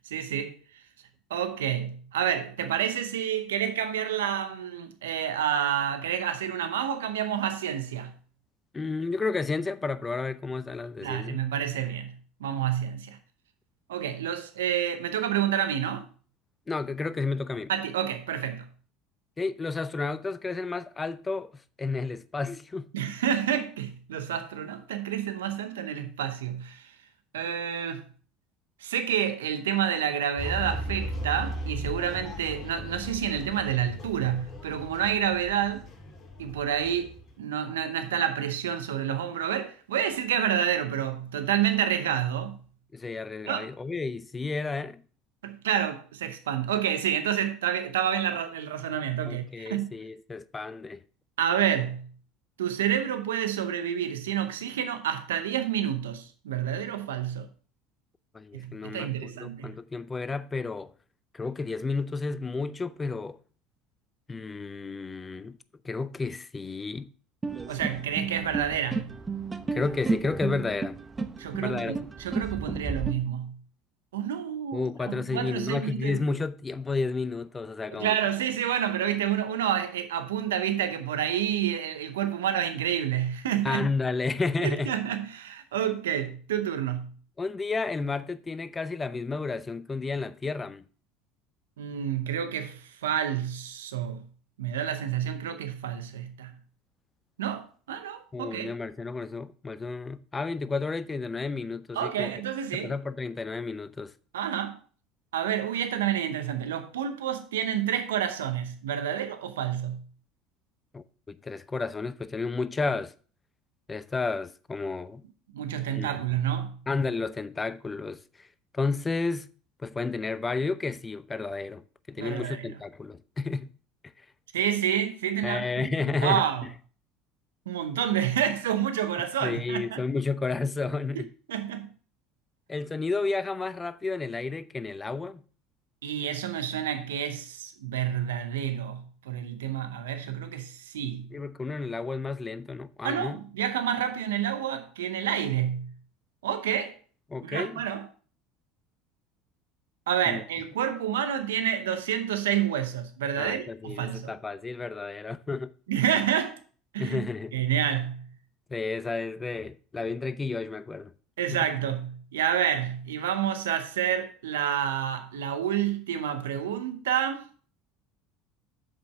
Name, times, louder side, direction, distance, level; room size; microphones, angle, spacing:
voice 1, 0.1-0.6 1.3-8.1 11.0-12.1 12.4-13.2 13.9-16.1 17.7-18.7 22.9-26.9 27.3-28.0 28.8-35.8 36.4-42.6 43.4-43.7 45.4-49.9 51.4-52.1 52.6-57.5 58.5-59.7 67.7-69.1 71.4-73.5 74.1-76.2 77.9-83.9 84.6-87.1 91.8-94.2 94.6-96.5 97.4-98.7 101.9-102.9 104.3-104.8 105.3-110.0 115.5-116.8 122.2-122.6 124.5-125.9 126.2-126.6 127.7-130.0 131.5-131.9 136.0-141.3 143.0-145.9 146.4-146.9 147.4-148.1 150.1-154.3 155.9-156.6 156.9-157.3 157.5-158.3 161.4-167.5, right 9 dB, 85° right, 0.8 m, -29 dB
voice 2, 8.7-11.4 16.7-17.7 19.4-22.9 42.9-45.0 49.3-51.0 58.3-60.9 61.3-63.4 64.3-65.6 65.8-67.1 69.7-71.0 71.6-72.1 74.7-78.2 83.6-84.9 87.4-90.8 98.3-102.3 102.7-104.1 110.9-113.1 113.9-115.2 115.9-116.2 116.9-118.5 118.7-119.5 119.8-123.7 125.4-126.7 129.4-131.3 132.7-135.4 141.3-143.4 147.3-147.9 150.3-150.4 153.4-155.7 157.0-157.6 158.7-161.1 161.5-161.7, left 4 dB, 20° left, 0.5 m, -32 dB
sound 1, 30.4-37.4, equal, 40° left, 2.3 m, -37 dB
sound 2, 67.4-73.1, right 4 dB, 20° right, 0.8 m, -33 dB
7.4 x 5.2 x 4.5 m
hypercardioid pair, 75°, 0 cm